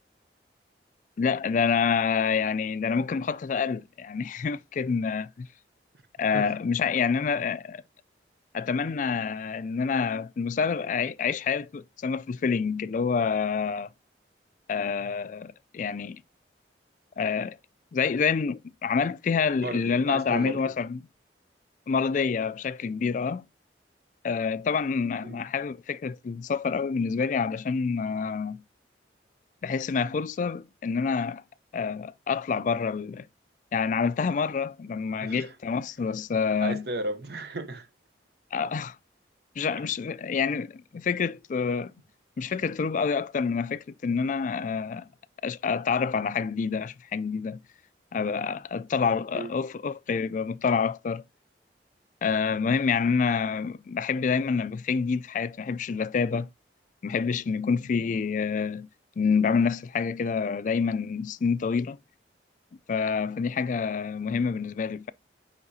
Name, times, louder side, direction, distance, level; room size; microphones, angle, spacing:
voice 1, 1.2-5.5 6.2-7.8 8.5-13.9 14.7-16.2 17.2-17.6 17.9-21.0 21.9-23.5 24.2-28.6 29.6-31.4 31.7-33.3 33.7-36.8 38.5-39.0 39.6-41.9 42.4-45.1 45.4-47.6 48.1-51.2 52.2-56.5 57.0-58.9 59.2-62.0 62.9-65.1, left 5 dB, 45° left, 0.3 m, -27 dB
voice 2, 19.6-20.7 25.2-25.4 35.2-35.5 36.6-37.9 49.3-49.5, right 2 dB, 60° right, 0.8 m, -34 dB
9.6 x 3.6 x 2.7 m
head